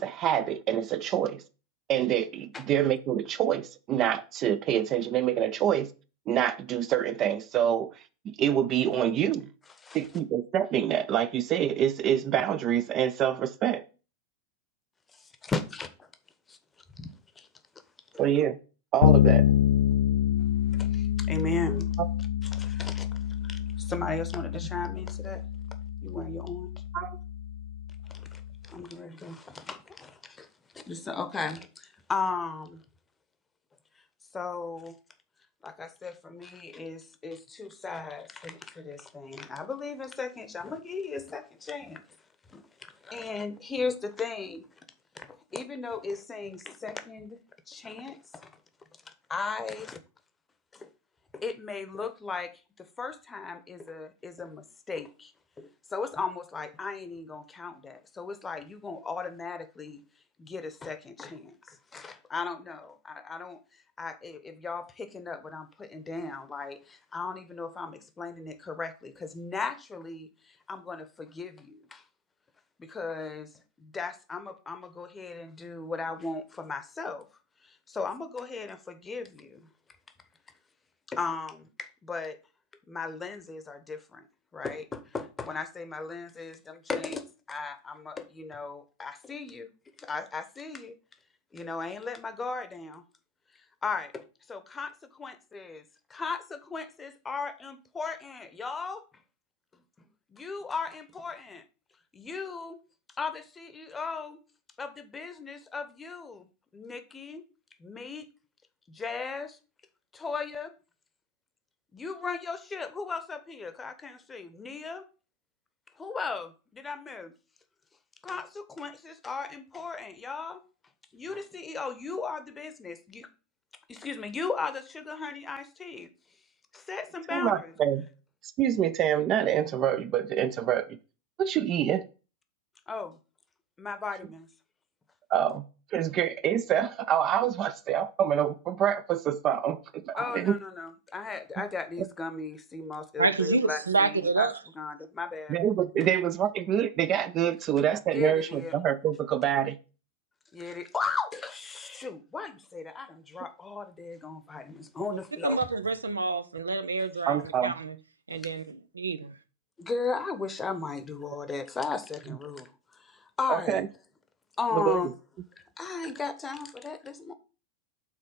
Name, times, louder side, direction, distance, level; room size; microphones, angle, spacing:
voice 1, 0.0-1.4 1.9-5.9 6.3-7.9 8.2-9.5 9.9-13.8 18.2-18.6 18.9-19.5 26.9-27.2 127.3-128.0 128.6-131.0 131.4-132.0 135.3-135.7 135.9-140.6 145.5-149.8 157.3-157.7 163.5-163.9 164.7-165.0, right 10 dB, 35° right, 0.5 m, -26 dB
voice 2, 15.1-16.1 16.5-16.6 16.9-17.1 17.4-17.5 20.7-21.9 22.5-23.1 23.4-25.4 26.0-26.7 28.1-30.5 30.7-32.8 34.3-34.9 35.6-42.0 42.5-44.7 45.1-47.4 47.7-48.5 49.3-50.0 50.7-50.9 51.3-52.5 52.8-55.3 55.6-60.0 60.4-63.6 64.0-72.0 72.8-73.5 73.8-77.3 77.6-79.7 81.1-82.4 82.9-84.3 84.5-89.7 90.0-90.9 91.5-93.0 93.8-95.8 96.1-99.0 100.3-101.6 102.1-102.8 103.2-104.4 104.8-106.5 106.7-107.4 107.8-108.3 108.9-109.6 110.1-110.7 111.9-115.0 116.0-117.3 118.2-120.6 121.1-123.3 123.9-126.1 126.7-127.7 132.9-133.2 133.8-134.5 140.2-144.5 144.7-145.6 148.1-148.7 150.5-155.6 157.0-157.1 158.3-158.4 159.8-163.8 164.6-165.1 165.8-167.3, left 4 dB, 15° left, 0.9 m, -36 dB
Bass guitar, 19.0-28.7, left 11 dB, 60° left, 0.3 m, -26 dB
voice 3, 143.2-144.5 155.1-155.2 155.4-157.9 158.3-159.3, right 3 dB, 75° right, 0.6 m, -28 dB
6.4 x 4.1 x 5.3 m
figure-of-eight pair, 90°, 0 cm